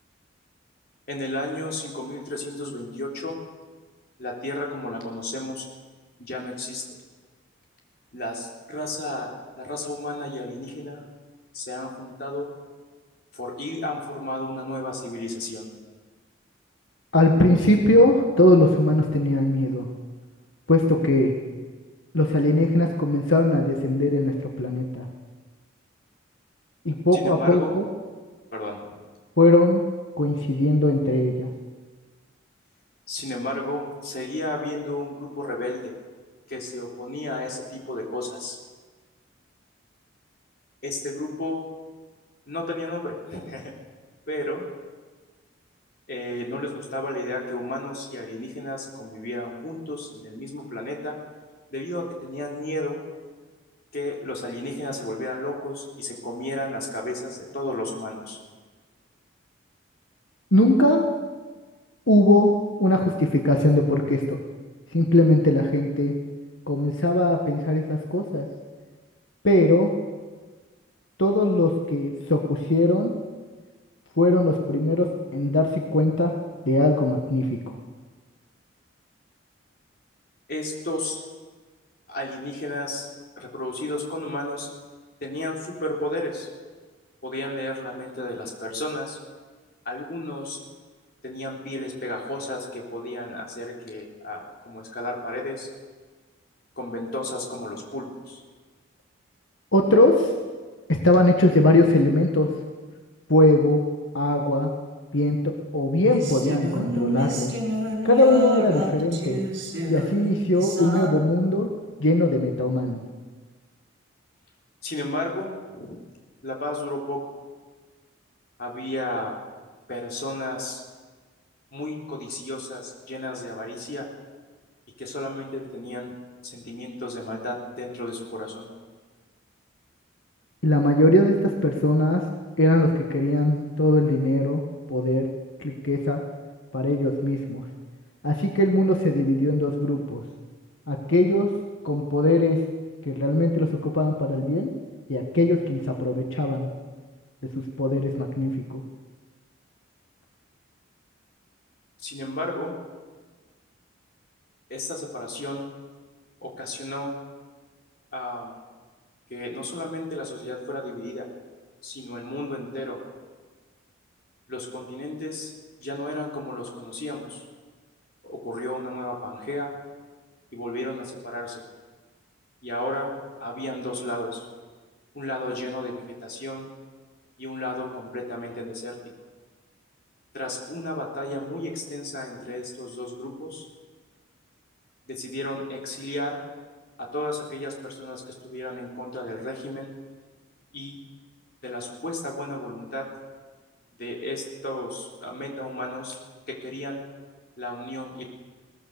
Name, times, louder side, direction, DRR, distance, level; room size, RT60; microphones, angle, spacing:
voice 1, 1.1-3.4 4.2-5.7 6.2-6.8 8.1-11.0 11.5-12.5 13.3-15.7 27.1-27.8 28.5-29.0 33.1-35.9 36.5-38.6 40.8-41.7 42.5-43.7 44.3-44.6 46.1-51.2 51.7-53.0 53.9-58.4 80.5-81.2 82.1-83.1 83.4-84.7 85.2-86.5 87.2-89.2 89.9-90.6 91.2-95.7 96.8-98.4 114.8-116.0 116.4-117.3 118.6-119.3 119.9-120.8 121.7-124.1 125.0-126.1 126.5-128.7 152.0-152.7 154.7-155.6 156.4-157.1 158.1-158.5 159.3-161.3 161.8-163.0 164.5-165.5 165.8-167.4 168.2-169.7 170.5-171.6 172.6-173.1 173.4-174.4 175.1-175.9 176.2-176.7 177.4-179.0 180.3-183.7 185.1-186.4 187.0-189.9 190.7-191.0 191.6-193.1 194.0-196.2 196.5-197.0 197.6-198.2, left 1 dB, 50° left, 0 dB, 3.9 m, -33 dB
voice 2, 17.1-19.9 20.7-21.3 22.1-25.0 26.9-27.9 29.4-29.8 30.2-31.5 60.5-61.1 62.1-64.4 64.9-66.1 66.7-68.5 69.4-69.9 71.2-73.1 74.2-76.3 76.7-77.7 99.7-100.3 100.9-102.5 103.3-103.8 104.1-104.7 105.1-107.5 108.0-109.4 109.9-111.7 112.0-113.0 130.6-132.2 132.6-134.6 134.9-135.3 135.6-136.2 136.7-137.6 138.2-140.2 140.9-141.5 141.8-142.6 143.0-144.7 145.1-146.7 147.8-148.8, left 1 dB, 75° left, 2 dB, 1.7 m, -20 dB
sound 1, 106.0-111.1, right 1 dB, 75° right, 5.5 m, -29 dB
22.0 x 18.5 x 7.0 m, 1.4 s
head